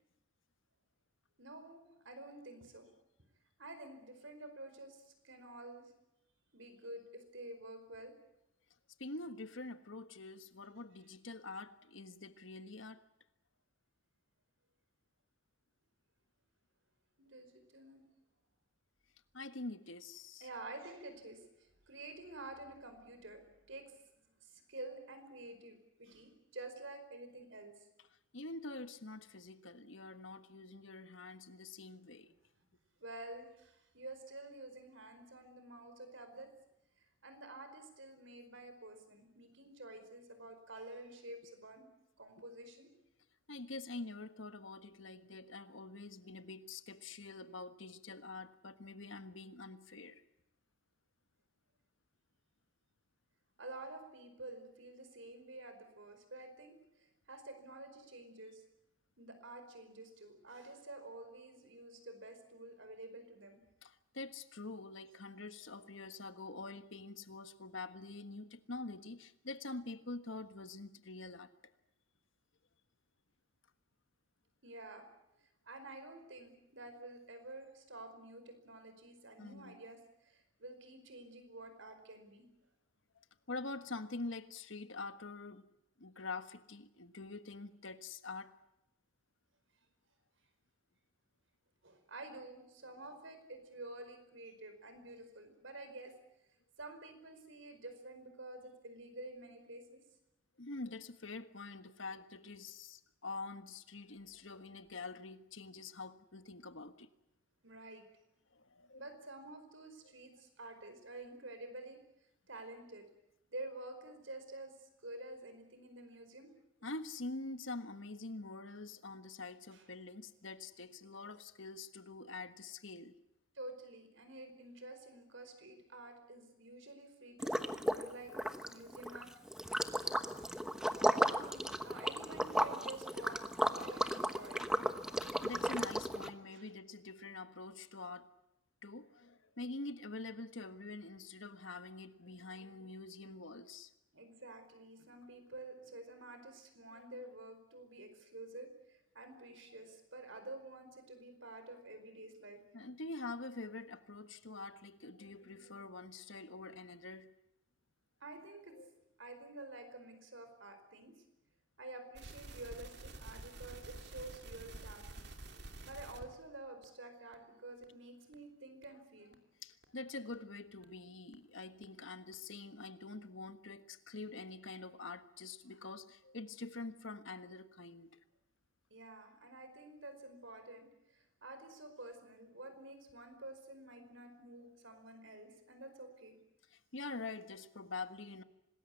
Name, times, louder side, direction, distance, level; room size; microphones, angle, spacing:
voice 1, 1.4-2.9 3.6-5.9 6.5-8.2 17.2-18.1 20.4-24.0 24.4-27.7 33.0-36.6 37.2-41.9 42.2-42.9 53.6-58.6 59.2-63.6 74.6-75.1 75.6-82.5 91.8-96.2 96.8-100.0 107.6-108.1 108.9-112.0 112.5-113.1 113.5-116.5 119.7-119.8 123.5-128.4 128.7-129.5 130.4-130.6 131.3-133.4 133.7-134.7 136.5-136.7 144.1-152.6 158.2-158.8 159.2-161.2 161.8-165.2 165.8-169.4 178.9-186.4, right 2 dB, 70° right, 5.0 m, -50 dB
voice 2, 9.0-13.0 19.3-20.5 28.3-32.3 43.5-50.2 63.8-71.5 79.4-79.8 83.1-85.7 86.0-88.5 100.6-107.1 108.5-109.0 116.8-123.1 135.2-138.3 138.8-143.9 146.9-147.1 149.9-150.0 152.7-157.3 158.7-158.9 169.6-178.1 186.7-188.4, left 3 dB, 70° left, 1.5 m, -46 dB
Liquid, 127.4-128.1 128.3-136.3, equal, 5° right, 1.1 m, -35 dB
sound 1, 162.1-166.3 166.8-166.9 167.3-167.4 167.8-167.9 168.3-168.4 168.8-168.9 169.3-169.4 169.8-169.9 170.3-170.4 170.8-170.9 171.3-171.4 171.8-171.9 172.3-172.4, right 1 dB, 55° right, 2.7 m, -49 dB
25.5 x 20.0 x 8.6 m
head